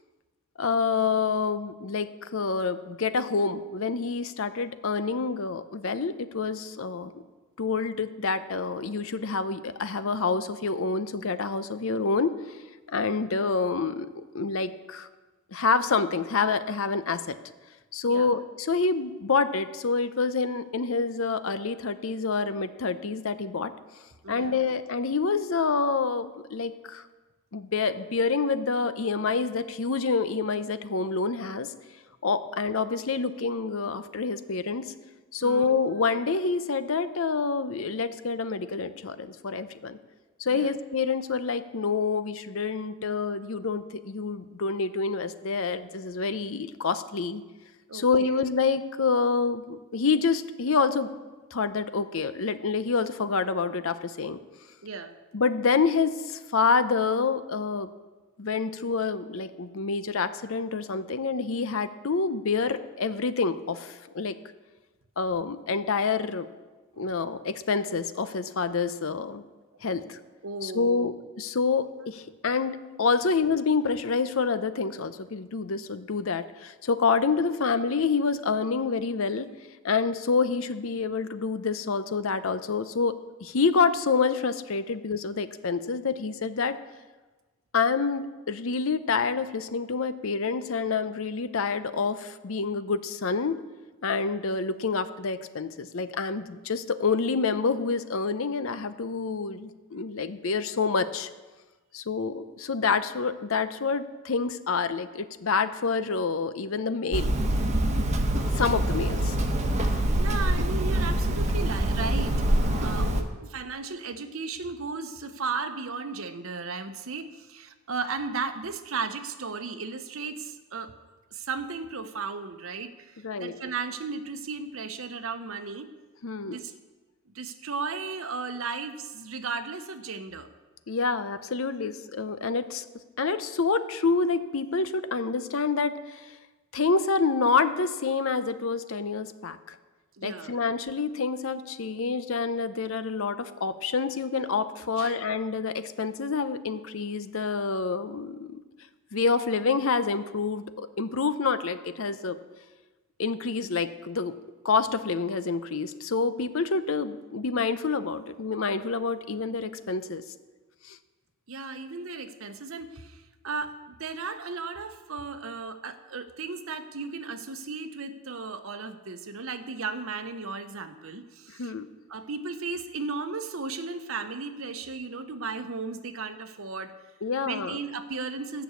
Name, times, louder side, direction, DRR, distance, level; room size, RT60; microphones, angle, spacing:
voice 1, 0.6-7.1 7.6-12.3 12.9-15.1 15.5-17.3 17.9-23.7 24.3-27.1 27.5-31.7 32.2-34.8 35.3-40.0 40.4-47.4 47.9-51.1 51.5-54.4 55.3-57.9 58.4-64.3 65.2-66.5 67.0-69.4 69.8-70.2 70.6-79.5 79.8-83.1 83.4-86.8 87.7-93.6 94.0-101.3 101.9-107.3 107.9-108.0 108.5-109.4 112.9-113.3 123.2-123.5 126.2-126.6 130.9-132.9 133.2-136.3 136.7-139.8 140.2-148.6 149.1-152.4 153.2-154.3 154.6-160.2 160.8-161.0 171.6-171.9 177.2-177.8, left 4 dB, 65° left, 12 dB, 0.7 m, -27 dB
voice 2, 24.2-24.6 35.4-35.7 40.5-40.7 47.9-48.3 54.8-55.2 67.0-67.1 70.4-71.1 110.2-120.9 121.3-125.9 126.4-126.7 127.3-130.5 140.2-140.6 145.0-145.2 161.5-171.7 172.1-176.9 177.4-178.6, right 4 dB, 70° right, 9 dB, 0.9 m, -35 dB
Hammer, 107.1-113.2, right 1 dB, 35° right, 1.0 m, -25 dB
13.5 x 6.2 x 8.2 m, 1.2 s
head